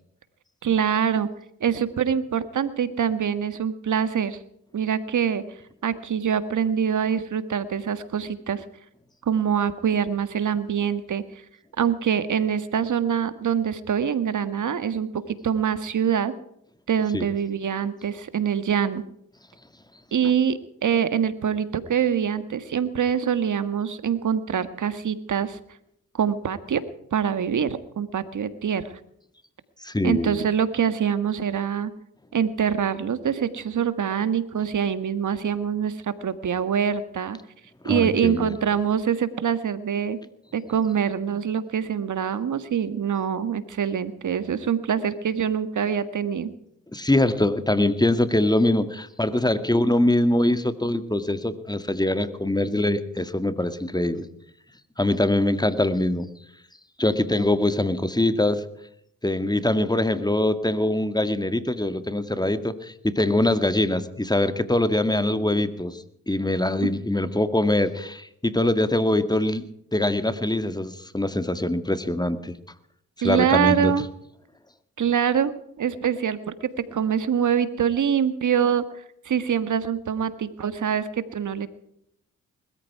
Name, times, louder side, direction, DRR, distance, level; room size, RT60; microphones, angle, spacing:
voice 1, 0.6-1.3 1.6-4.4 4.7-5.4 5.8-8.6 9.2-11.2 11.8-16.3 16.9-19.0 20.1-25.6 26.1-26.8 27.1-28.9 30.0-31.9 32.3-37.4 37.8-40.2 40.5-46.5 66.8-66.9 73.2-74.1 75.0-75.5 75.8-78.8 79.2-81.7, right 8 dB, 60° right, 13 dB, 1.8 m, -24 dB
voice 2, 29.8-30.4 37.8-38.5 46.9-54.3 55.0-56.3 57.0-58.6 59.2-69.7 69.9-72.6 73.2-73.9, left 1 dB, 10° left, 11 dB, 1.9 m, -23 dB
21.0 x 14.0 x 4.8 m, 0.72 s
supercardioid pair, 50°, 34 cm